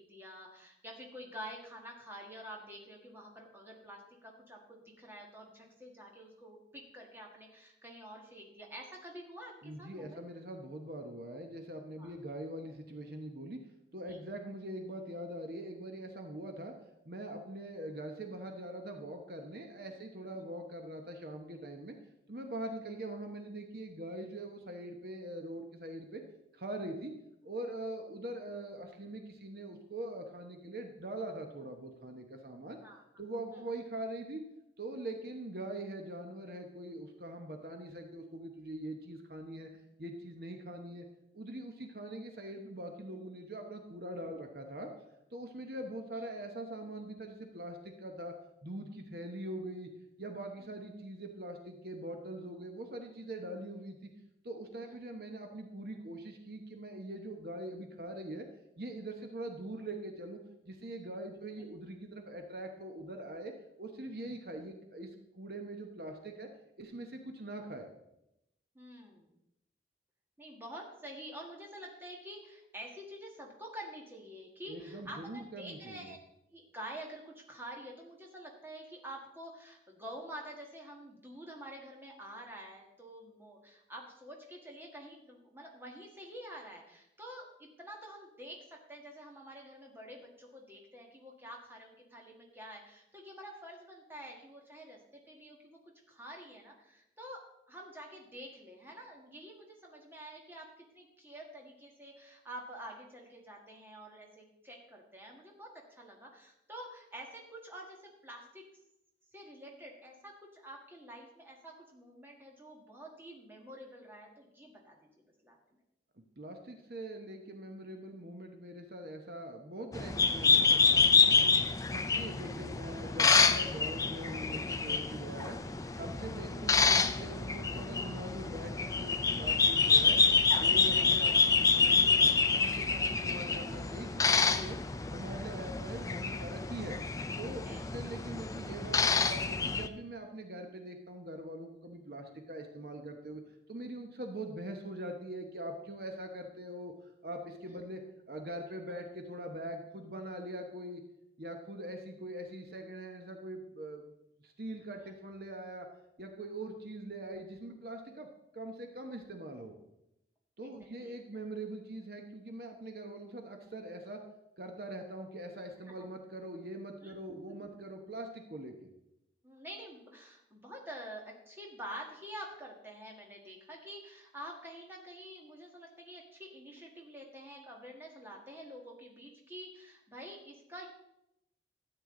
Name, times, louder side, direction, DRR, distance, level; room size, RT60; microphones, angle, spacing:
voice 1, 0.0-10.2 12.0-12.1 14.1-14.2 32.8-33.0 33.5-33.6 44.1-44.2 46.1-46.3 54.8-55.0 68.7-69.3 70.4-76.2 76.5-95.8 96.1-108.6 109.3-115.0 115.4-115.6 129.8-130.2 137.6-137.8 142.3-142.4 147.7-147.8 160.6-161.2 166.0-166.1 167.0-167.7 169.4-180.9, equal, 15° right, 0 dB, 1.7 m, -48 dB
voice 2, 9.6-13.6 13.9-16.7 17.0-21.9 22.3-26.2 26.5-27.1 27.4-32.8 33.2-34.4 34.8-41.1 41.3-44.9 45.3-48.3 48.6-49.9 50.2-54.0 54.4-58.5 58.8-60.4 60.7-66.5 66.8-67.9 74.6-76.1 116.4-121.5 121.9-130.2 130.5-134.8 135.1-137.0 137.4-143.4 143.7-146.9 147.2-148.0 148.3-151.0 151.4-154.1 154.4-155.9 156.2-158.3 158.5-159.7 160.6-164.2 164.6-168.8, right 1 dB, 60° right, 4 dB, 1.0 m, -43 dB
sound 1, 119.9-139.9, left 4 dB, 20° left, 0.4 m, -27 dB
13.0 x 8.9 x 3.8 m, 0.84 s
head